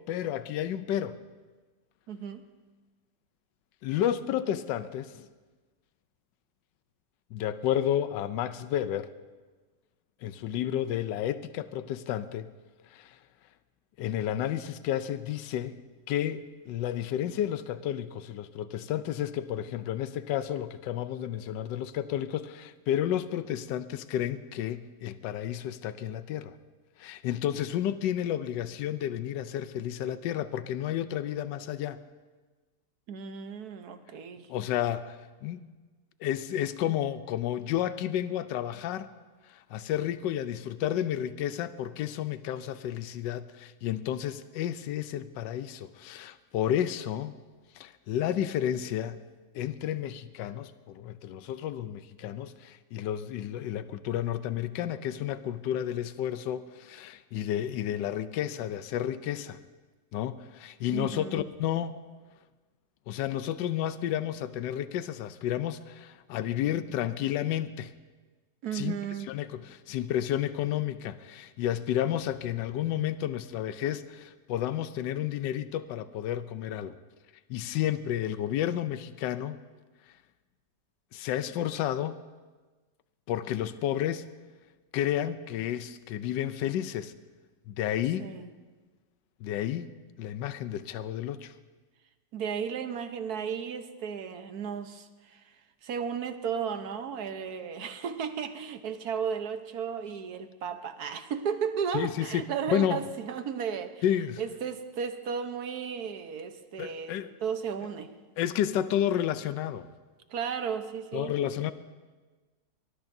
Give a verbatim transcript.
pero, aquí hay un pero. Uh-huh. Los protestantes, de acuerdo a Max Weber, en su libro de La ética protestante, en el análisis que hace, dice que la diferencia de los católicos y los protestantes es que, por ejemplo, en este caso, lo que acabamos de mencionar de los católicos, pero los protestantes creen que el paraíso está aquí en la tierra. Entonces uno tiene la obligación de venir a ser feliz a la tierra, porque no hay otra vida más allá. Mm, ok. O sea, es, es como, como yo aquí vengo a trabajar, a ser rico y a disfrutar de mi riqueza, porque eso me causa felicidad, y entonces ese es el paraíso. Por eso, la diferencia entre mexicanos, entre nosotros los mexicanos y, los, y la cultura norteamericana, que es una cultura del esfuerzo y de, y de la riqueza, de hacer riqueza, ¿no? Y nosotros no, o sea, nosotros no aspiramos a tener riquezas, aspiramos a vivir tranquilamente. Uh-huh. Sin presión, sin presión económica, y aspiramos a que en algún momento en nuestra vejez podamos tener un dinerito para poder comer algo. Y siempre el gobierno mexicano se ha esforzado porque los pobres crean que, es, que viven felices. De ahí, de ahí la imagen del Chavo del Ocho. De ahí la imagen, de ahí este, nos... se une todo, ¿no? El, el Chavo del Ocho y el Papa. ¿No? Sí, sí, sí. La bueno, relación de... Sí. Este, este es todo muy... Este, eh, todo se une. Es que está todo relacionado. Claro, sí, sí. Todo relacionado.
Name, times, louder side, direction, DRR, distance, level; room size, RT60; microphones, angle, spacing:
voice 1, 0.1-1.2 3.8-5.3 7.3-9.1 10.2-12.5 12.9-13.2 14.0-15.8 16.1-26.6 27.0-32.0 34.5-35.6 36.2-39.1 39.5-47.3 47.7-49.2 49.5-59.6 60.1-62.0 63.1-67.9 68.7-68.9 69.3-77.0 77.5-79.6 81.1-82.2 83.3-84.3 84.9-87.1 87.7-88.3 89.4-89.9 90.2-91.5 101.9-103.0 104.0-104.4 106.8-107.3 108.4-109.9 111.1-111.7, left 11 dB, 85° left, 12 dB, 1.3 m, -31 dB
voice 2, 2.1-2.5 33.1-34.5 60.9-61.4 68.6-69.3 88.2-88.5 92.3-95.5 95.8-104.0 104.4-108.1 110.3-111.3, right 7 dB, 65° right, 8 dB, 1.4 m, -34 dB
23.5 x 19.5 x 2.7 m, 1.3 s
omnidirectional pair, 1.9 m